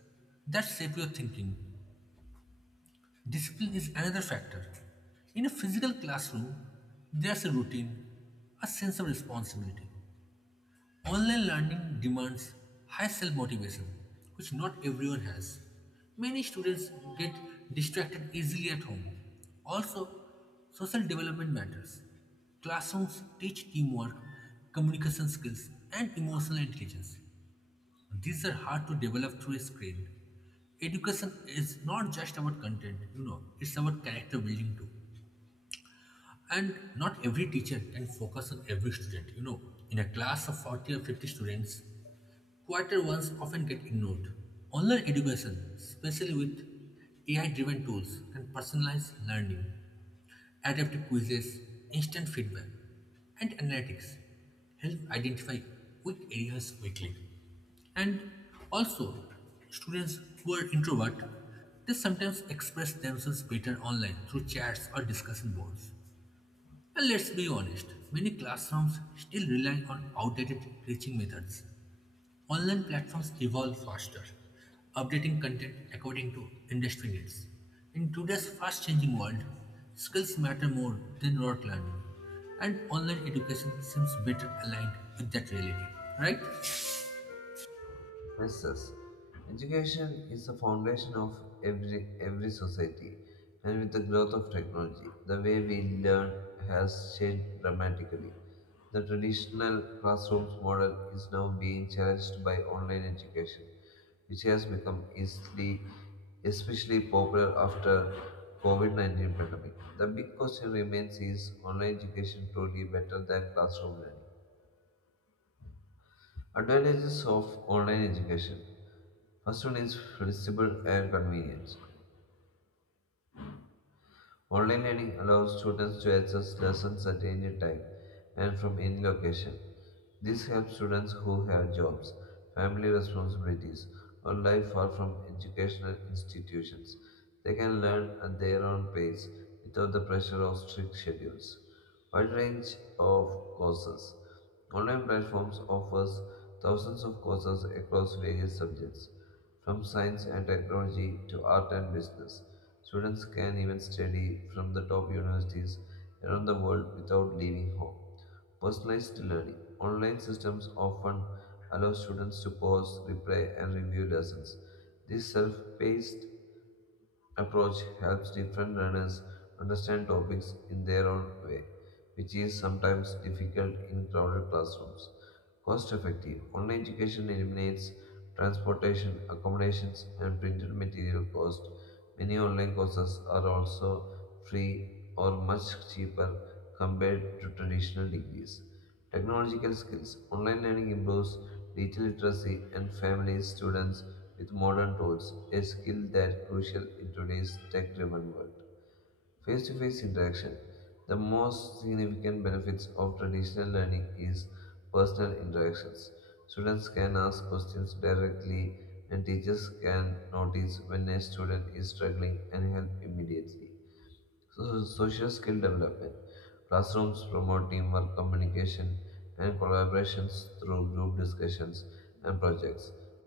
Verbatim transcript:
That shape your thinking. Discipline is another factor. In a physical classroom, there's a routine, a sense of responsibility. Online learning demands high self motivation, which not everyone has. Many students get distracted easily at home. Also, social development matters. Classrooms teach teamwork, communication skills, and emotional intelligence. These are hard to develop through a screen. Education is not just about content, you know, it's about character building too. And not every teacher can focus on every student. You know, in a class of forty or fifty students, quieter ones often get ignored. Online education, especially with A I driven tools, can personalize learning, adaptive quizzes, instant feedback, and analytics help identify weak areas quickly. And also, students who are introvert, they sometimes express themselves better online through chats or discussion boards. And let's be honest, many classrooms still rely on outdated teaching methods. Online platforms evolve faster, updating content according to industry needs. In today's fast changing world, skills matter more than rote learning, and online education seems better aligned with that reality, right? Yes, yes. Education is the foundation of every every society, and with the growth of technology, the way we learn has changed dramatically. The traditional classrooms model is now being challenged by online education, which has become easily, especially popular after COVID nineteen pandemic. The big question remains is online education truly better than classroom learning? Advantages of online education. First one is flexible and convenience. Online learning allows students to access lessons at any time and from any location. This helps students who have jobs, family responsibilities, or live far from educational institutions. They can learn at their own pace without the pressure of strict schedules. Wide range of courses. Online platforms offers thousands of courses across various subjects, from science and technology to art and business. Students can even study from the top universities around the world without leaving home. Personalized learning. Online systems often allow students to pause, replay, and review lessons. This self paced approach helps different learners understand topics in their own way, which is sometimes difficult in crowded classrooms. Cost effective. Online education eliminates transportation, accommodations, and printed material cost. Many online courses are also free or much cheaper compared to traditional degrees. Technological skills. Online learning improves digital literacy and families students with modern tools, a skill that crucial in today's tech-driven world. Face-to-face interaction. The most significant benefits of traditional learning is personal interactions. Students can ask questions directly and teachers can notice when a student is struggling and help immediately. So, social skill development. Classrooms promote teamwork, communication, and collaborations through group discussions and projects.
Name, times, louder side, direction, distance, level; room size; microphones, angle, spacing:
voice 1, 0.5-1.6 3.2-4.7 5.3-6.6 7.1-8.0 8.6-9.9 11.0-12.5 12.9-14.0 14.4-15.6 16.2-19.1 19.6-20.1 20.8-22.0 22.6-24.5 24.7-25.7 25.9-27.1 28.1-30.0 30.8-34.9 36.1-39.6 39.9-41.8 42.7-44.3 44.7-46.6 47.3-49.7 50.3-51.6 51.9-52.7 53.4-54.1 54.8-55.6 56.0-57.2 58.0-58.2 58.5-59.2 59.7-61.2 61.9-65.9 66.9-67.8 68.1-71.6 72.5-77.4 77.9-79.5 80.0-82.0 82.3-85.9 86.2-87.2 87.6-87.7, equal, ahead, 1.3 m, -35 dB
Wind instrument woodwind instrument, 81.6-85.0 85.5-89.1, left 1 dB, 90° left, 3.3 m, -43 dB
voice 2, 88.4-88.9 89.3-93.2 93.6-98.3 98.9-103.6 104.3-106.0 106.4-114.2 116.5-118.6 119.5-121.9 123.3-123.7 124.2-124.3 124.5-127.9 128.4-129.6 130.2-132.1 132.6-136.9 137.4-139.3 139.6-141.6 142.1-144.1 144.7-146.2 146.6-149.1 149.7-152.4 152.9-155.8 156.2-158.0 158.6-161.3 161.7-164.5 165.1-166.1 167.4-169.2 169.6-171.7 172.2-175.1 175.6-177.9 178.4-181.6 182.2-184.1 184.5-184.8 185.2-186.4 186.8-188.6 189.1-191.5 191.7-194.0 194.4-198.5 199.5-200.6 201.1-204.4 204.9-206.1 206.5-208.8 209.1-213.7 214.6-219.0 219.4-221.8 222.2-222.9, left 2 dB, 65° left, 1.0 m, -32 dB
29.0 x 23.0 x 8.7 m
head